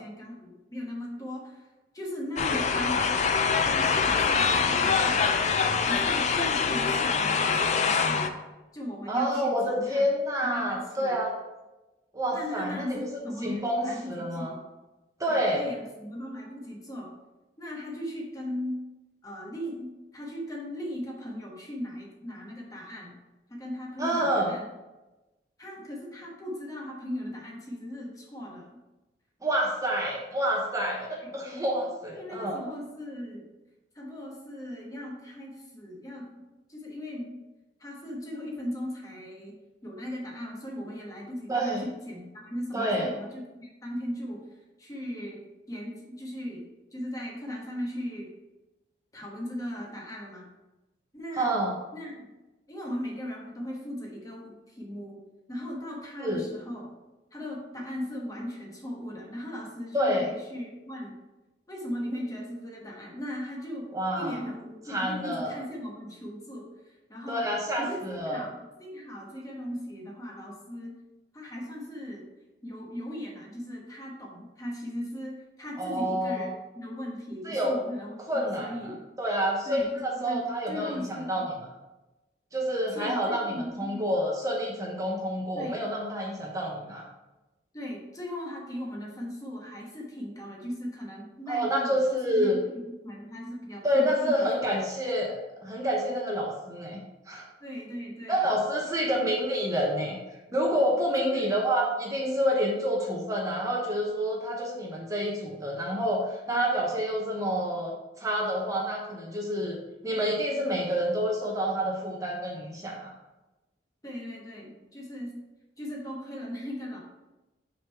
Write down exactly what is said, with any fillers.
刚刚没有那么多，就是那就我们哦，我的天哪！对啊，哇塞，那你不是紧绷死了吗？对，什么都来不及做，那他就去跟呃另他去跟另一个朋友去拿拿那个答案，他跟他朋友嗯，他可是他不知道他朋友的答案其实是错的，哇塞，哇塞，哇塞，因为那个时嗯，候是差不多是要开始要，就是因为他是最后一分钟才有那个答案，所以我们也来不及再去对检查还是什么，所以我们对，就当天就去研，就是就是在课堂上面去讨论这个答案了嘛。那嗯，那因为我们每个人都会负责一个题目，然后到他的时是，候，他的答案是完全错误的，然后老师就会对，去问为什么你会觉得是这个答案，那他就一脸哇，的无解，就惨一直看了，向我们求助，然对啊，后可是吓死幸好了，幸好这个东西的话，老师他还算是有有眼啊，就是他懂，他其实是他自己一个人哦，的问题，不是我们是有的问题，困难呐、所以。对啊，所对，以那时候他有没有影最后是响到你们？就是还好让你们最最后通过了，顺利成功通过，没有对让他影响到你们啊。对，最后他给我们的分数还是挺高的，就是可能那哦，那就一个实验的是部分他是比较对，但是偏低的，很感谢，很感谢那个老师呢。对对那老对，师是一个明理人呢，如果不明理的话，一定是会连坐处分啊。他会觉得说他就是你们这一组的，然后那他表现又这么差的话，那可能就是你们一定是每个人都会受到他的负担跟影响啊。对对对，就是就是多亏了那个老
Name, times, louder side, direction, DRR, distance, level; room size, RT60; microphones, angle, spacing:
voice 1, 0.0-1.7 1.9-3.2 3.6-5.3 5.7-8.3 8.7-10.1 10.4-11.1 12.3-14.6 15.3-17.1 17.6-18.8 19.2-23.1 23.5-24.7 25.6-28.7 31.2-31.4 32.1-33.5 33.9-36.3 36.7-37.4 37.8-39.6 39.8-44.5 44.8-46.6 46.9-48.3 49.1-50.5 51.1-51.5 51.9-52.3 52.7-55.2 55.5-56.9 57.3-61.2 61.7-67.5 67.8-71.0 71.3-72.3 72.6-76.5 76.7-78.2 78.6-79.0 79.6-80.4 80.7-81.4 82.9-84.0 85.5-85.9 87.7-92.6 93.0-94.5 97.6-98.5 99.1-99.3 101.3-101.4 114.0-115.4 115.8-117.0, equal, 20° left, -2 dB, 1.2 m, -38 dB
sound 1, 2.4-8.3, left 5 dB, 40° left, 0.4 m, -24 dB
voice 2, 9.1-11.3 12.1-13.0 13.4-14.5 15.2-15.6 24.0-24.5 29.4-32.6 41.5-41.8 42.7-43.1 51.4-51.7 56.2-56.4 59.9-60.3 63.9-64.4 64.9-65.6 67.3-68.4 75.8-76.5 77.4-77.8 78.3-81.7 82.5-87.0 91.5-92.6 93.8-97.4 98.3-100.2 100.5-109.8 110.0-113.1, equal, 20° right, -2 dB, 0.8 m, -28 dB
5.8 x 3.8 x 4.5 m, 1.1 s
head